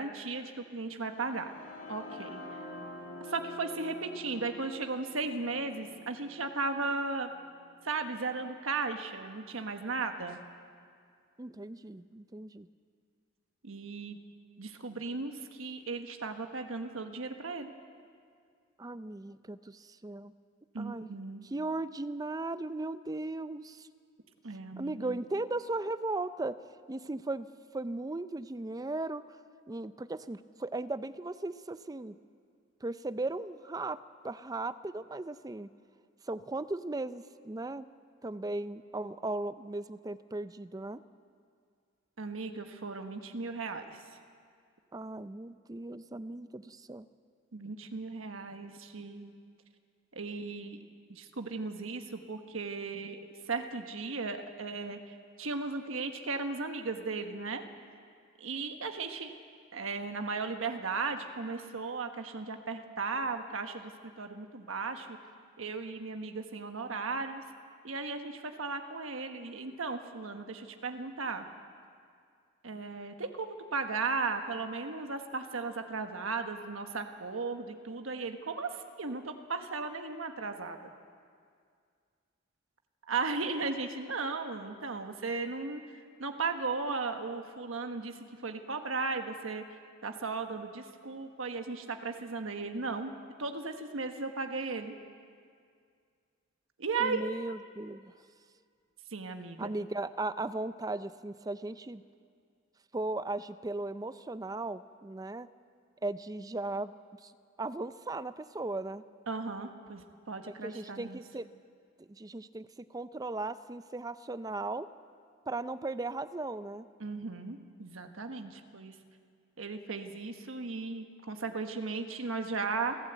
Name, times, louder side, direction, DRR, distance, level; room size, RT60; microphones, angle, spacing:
voice 1, 0.0-1.5 1.9-2.4 3.3-7.3 7.8-10.4 13.6-14.2 14.6-17.7 20.7-21.5 24.4-25.2 42.2-43.9 47.5-49.3 50.1-50.8 51.1-53.2 53.5-57.6 58.4-59.4 59.7-63.9 64.2-65.2 65.6-67.4 67.8-71.5 72.6-80.8 83.1-85.8 86.2-89.6 90.0-93.1 93.4-94.9 96.8-97.3 99.1-99.7 109.3-111.2 117.0-118.9 119.6-123.0, right 4 dB, 90° right, 6 dB, 1.3 m, -36 dB
sound 1, 1.1-9.0, left 2 dB, 65° left, 3.0 m, -47 dB
voice 2, 11.4-12.7 18.8-20.3 20.8-21.1 21.4-23.9 24.8-26.6 26.9-27.5 27.7-29.4 29.7-32.1 32.8-34.0 34.2-35.7 36.3-37.9 38.2-41.0 44.9-47.1 97.0-98.1 99.6-102.0 102.9-105.5 106.0-107.0 107.2-107.3 107.6-109.0 110.6-111.5 112.0-114.9 115.5-116.9, right 2 dB, 20° right, 13 dB, 0.5 m, -37 dB
28.5 x 12.5 x 8.1 m, 2.2 s
head